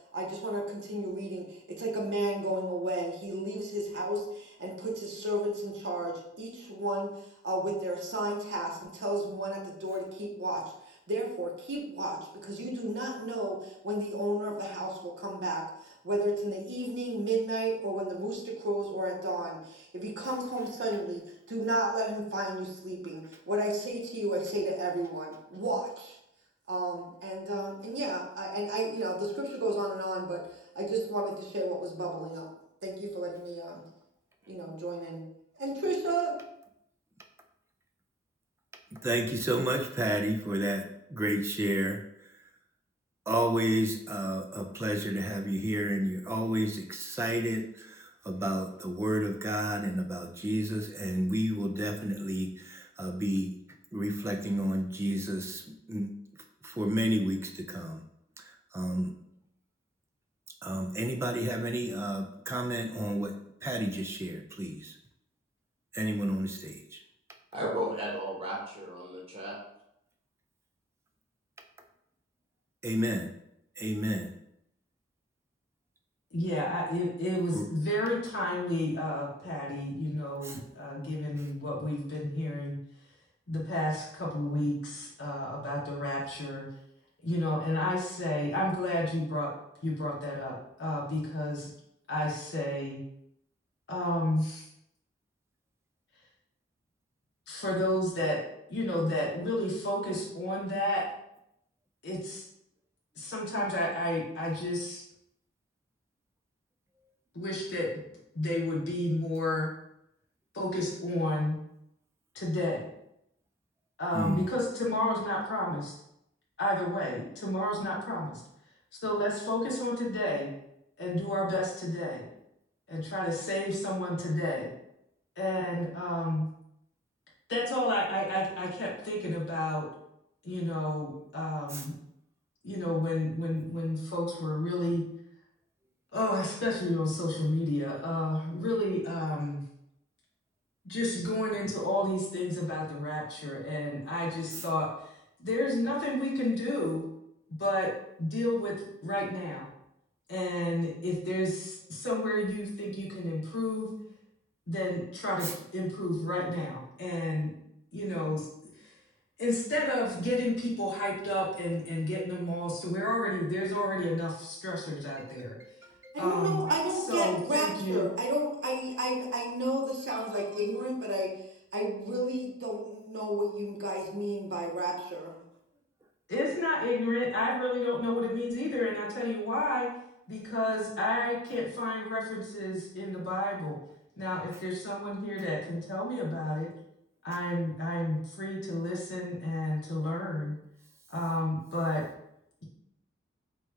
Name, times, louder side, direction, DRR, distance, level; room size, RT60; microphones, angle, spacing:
voice 1, 0.1-7.1 7.4-21.2 21.5-26.2 26.7-30.4 30.7-32.5 32.8-33.8 34.5-35.3 35.5-36.4 166.1-171.3 171.7-175.4, right 1 dB, 75° right, 0 dB, 0.8 m, -32 dB
voice 2, 20.2-21.0 38.9-42.4 43.3-53.6 53.9-55.6 55.9-56.2 56.6-58.1 58.4-59.2 60.6-65.0 65.9-67.0 72.8-73.3 73.8-74.4 77.5-77.8 80.4-80.6 81.4-81.5 114.1-114.5 131.7-131.9 144.5-144.7 155.4-155.6 165.2-166.3 166.7-166.8 167.5-167.7 168.9-169.0 184.5-184.6 187.3-187.4, equal, 15° right, 4 dB, 0.3 m, -32 dB
voice 3, 67.5-69.6, right 1 dB, 30° right, -3 dB, 0.9 m, -34 dB
voice 4, 76.3-82.8 83.5-86.7 87.2-89.5 89.8-91.7 92.1-93.0 93.9-94.7 97.5-98.4 98.7-101.1 102.0-102.4 103.2-105.0 107.3-107.9 108.3-109.7 110.5-111.5 112.3-112.9 114.0-116.0 116.6-118.4 119.0-120.5 121.0-122.2 122.9-124.7 125.4-126.5 127.5-129.9 130.4-131.9 132.6-135.1 136.1-139.6 140.8-145.1 145.4-147.1 147.6-147.9 148.2-149.7 150.3-153.9 154.7-157.5 157.9-158.5 158.8-158.9 159.4-165.6 166.2-166.6 167.1-168.1 176.3-179.9 180.3-183.8 184.2-186.7 187.2-190.6 191.1-192.0, left 1 dB, 70° left, -4 dB, 0.8 m, -31 dB
4.4 x 2.3 x 3.3 m, 0.78 s
head